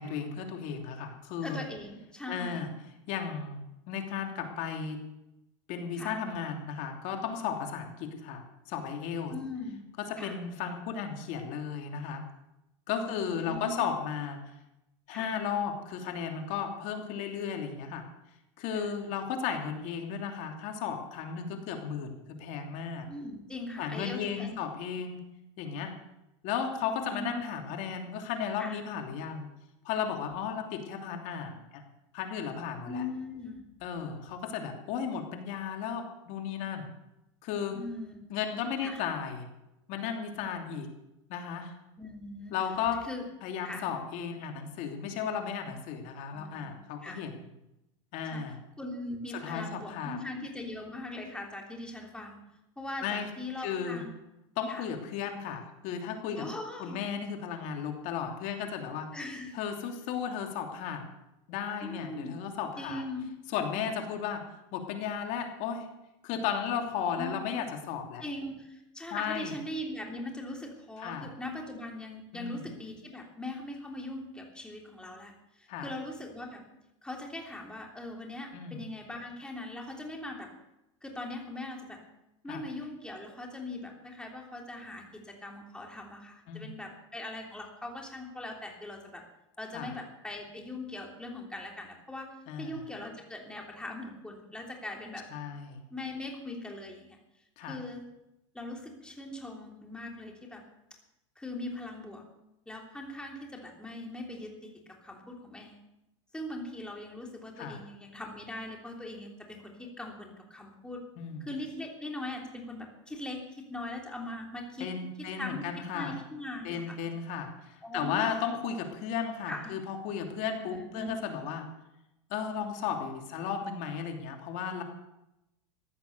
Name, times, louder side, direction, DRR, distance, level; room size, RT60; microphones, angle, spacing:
voice 1, 0.0-1.6 2.3-2.7 3.1-5.0 5.7-8.4 8.7-9.3 10.0-12.2 12.9-14.4 15.1-18.1 18.6-23.1 23.8-25.2 25.6-26.0 26.4-29.5 29.8-31.8 32.1-33.0 33.8-36.9 37.4-37.8 38.3-39.5 39.9-40.9 41.3-41.7 42.5-43.0 43.4-47.3 48.1-48.6 49.3-50.2 53.0-53.3 53.6-54.0 54.6-56.4 56.8-59.1 59.5-61.1 61.5-63.0 63.5-64.4 64.7-65.9 66.2-68.2 69.1-69.5 71.0-71.3 72.3-72.6 75.7-75.9 78.5-78.8 82.5-82.6 86.5-86.7 89.7-89.9 92.5-92.8 95.3-95.8 97.6-97.8 107.6-107.8 111.2-111.5 114.8-116.2 116.6-121.7 122.3-124.8, left 7 dB, 55° left, 4 dB, 3.0 m, -34 dB
voice 2, 1.4-2.6 6.0-6.2 9.3-9.8 10.2-10.4 13.0-13.9 15.1-15.3 18.7-18.9 23.1-24.6 27.0-27.4 28.6-28.8 32.9-33.6 37.7-38.2 38.8-39.0 42.0-42.5 43.0-43.2 43.6-43.9 46.3-47.2 48.3-48.4 48.8-52.4 52.8-54.1 54.7-54.9 56.4-57.0 59.1-59.6 61.8-62.3 62.8-63.3 67.0-67.5 68.2-76.6 77.0-80.5 81.0-82.0 82.4-89.2 89.6-92.3 92.6-95.3 95.9-97.2 97.6-98.0 98.5-100.6 101.3-102.2 102.7-105.8 106.3-111.1 111.5-115.7 115.9-117.0 117.8-118.4 119.5-119.8 120.7-121.1, left 2 dB, 5° left, 1 dB, 3.3 m, -40 dB
15.0 x 11.0 x 6.8 m, 0.91 s
supercardioid pair, 125°, 16 cm